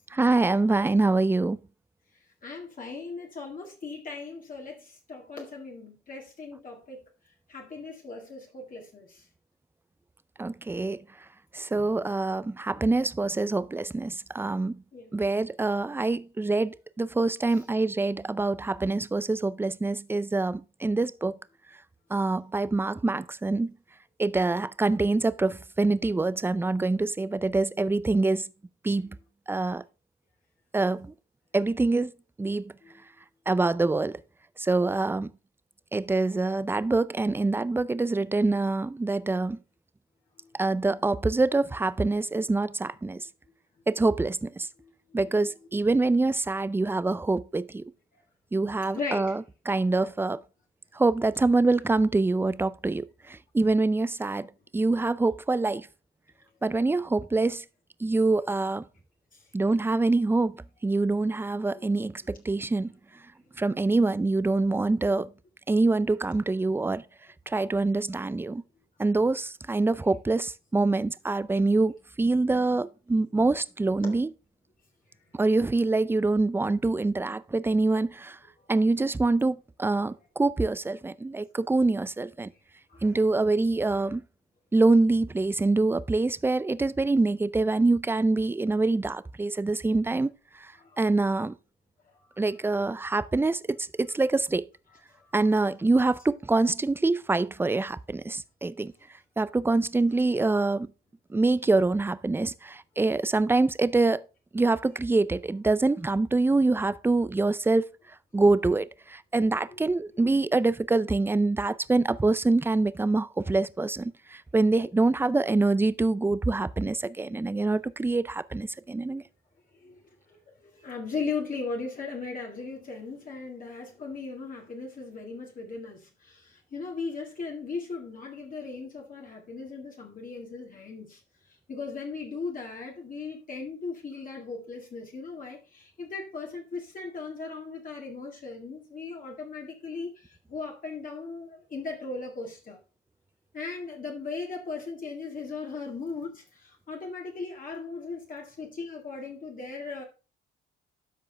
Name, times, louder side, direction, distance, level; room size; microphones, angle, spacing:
voice 1, 0.1-1.6 10.4-11.0 11.5-14.8 15.1-21.4 22.1-23.7 24.2-28.5 28.8-29.1 29.5-29.8 30.7-31.1 31.5-32.1 32.4-32.7 33.5-34.2 34.6-35.3 35.9-39.6 40.6-43.2 43.9-44.7 45.1-47.8 48.5-50.4 50.9-55.9 56.6-57.6 58.0-58.8 59.5-60.6 60.8-62.9 63.6-65.3 65.7-67.0 67.5-68.6 69.0-74.3 75.3-78.4 78.7-82.5 83.0-84.2 84.7-90.3 91.0-91.5 92.4-94.7 95.3-98.9 99.4-100.9 101.3-104.2 104.5-107.9 108.3-119.2, right 3 dB, 10° right, 0.4 m, -25 dB
voice 2, 2.4-7.1 7.5-9.3 14.9-15.1 17.5-17.6 32.8-33.0 40.4-40.8 42.3-42.4 44.8-45.5 48.9-49.4 50.0-50.1 59.3-59.4 61.7-61.8 74.0-74.2 81.9-82.0 82.9-83.0 90.8-91.0 92.3-92.4 95.1-95.3 109.7-109.8 110.1-110.3 117.2-117.3 119.8-120.0 120.3-131.2 131.5-142.8 143.5-150.0, left 4 dB, 45° left, 1.9 m, -38 dB
12.5 x 4.9 x 3.3 m
cardioid pair, 90°, 20 cm